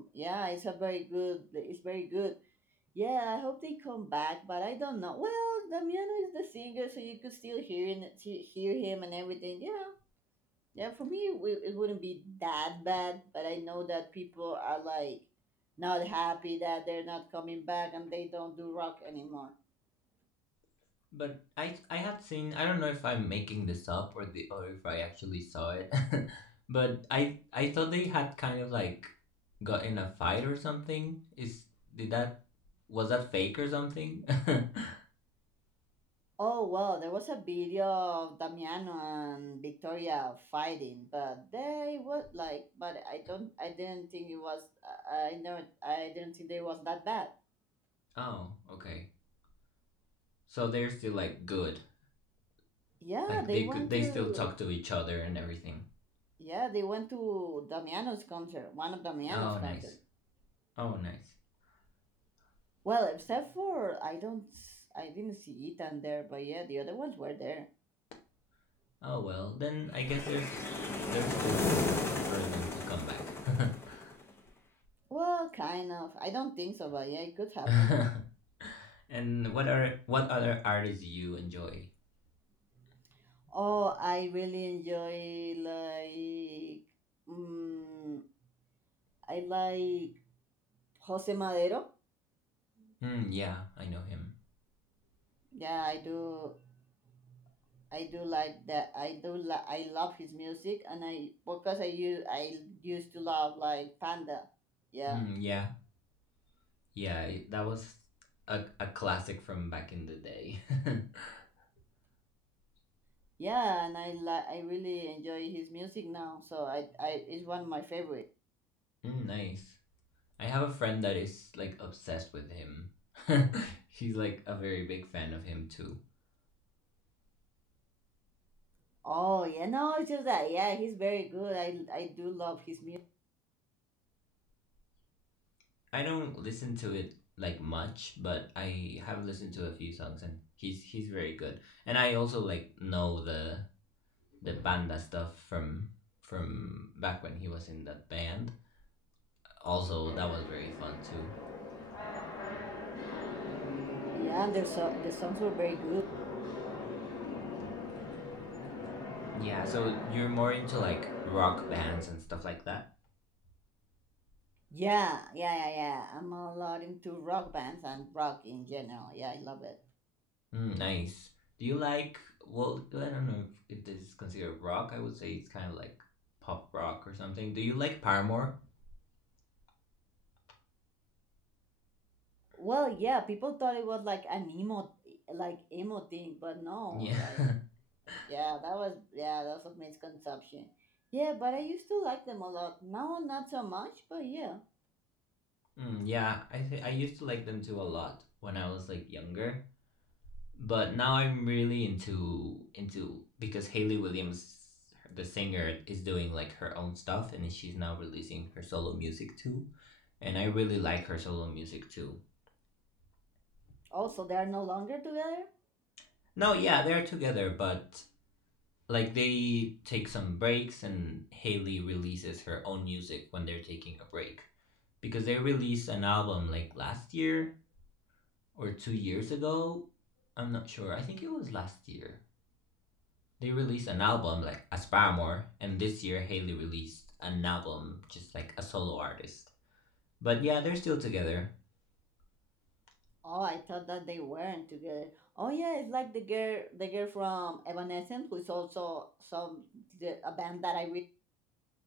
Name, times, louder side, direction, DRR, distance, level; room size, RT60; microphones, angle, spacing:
voice 1, 0.0-2.3 3.0-9.9 10.7-15.2 15.8-19.5 36.4-47.3 53.0-54.5 56.4-59.9 62.8-67.7 75.1-77.9 83.5-86.8 87.3-88.2 89.3-90.1 91.0-91.9 95.5-96.5 97.9-104.5 104.9-105.2 113.4-118.2 129.0-133.0 154.1-156.0 164.7-169.8 182.6-187.4 188.3-190.7 191.1-194.6 213.9-215.5 243.2-245.1 245.4-251.0, right 2 dB, 20° right, 7 dB, 0.5 m, -37 dB
voice 2, 21.1-28.9 29.6-31.6 31.9-32.3 32.9-35.0 48.1-49.0 50.5-51.8 53.3-55.8 59.3-59.9 60.8-61.2 69.0-70.7 71.1-74.1 77.7-78.2 78.6-81.8 93.0-94.3 105.1-105.7 107.0-107.9 108.5-111.4 119.0-119.6 120.4-122.8 123.1-126.0 135.9-137.1 137.4-140.3 140.6-143.6 144.4-145.9 146.3-148.5 149.6-151.3 159.3-161.0 161.2-162.8 170.5-171.3 171.6-175.9 176.4-178.5 186.9-187.6 188.1-188.3 195.8-198.1 198.4-199.6 200.5-204.5 205.0-212.2 216.4-218.0 218.9-224.3 225.0-227.5 228.6-229.8 230.4-232.2 233.4-239.4 240.2-241.5, left 4 dB, 65° left, 6 dB, 1.0 m, -35 dB
sound 1, 70.0-74.2, left 3 dB, 20° left, 0.8 m, -34 dB
sound 2, 150.0-162.0, left 3 dB, 35° left, 1.2 m, -40 dB
5.8 x 2.3 x 2.6 m, 0.31 s
supercardioid pair, 90°, 11 cm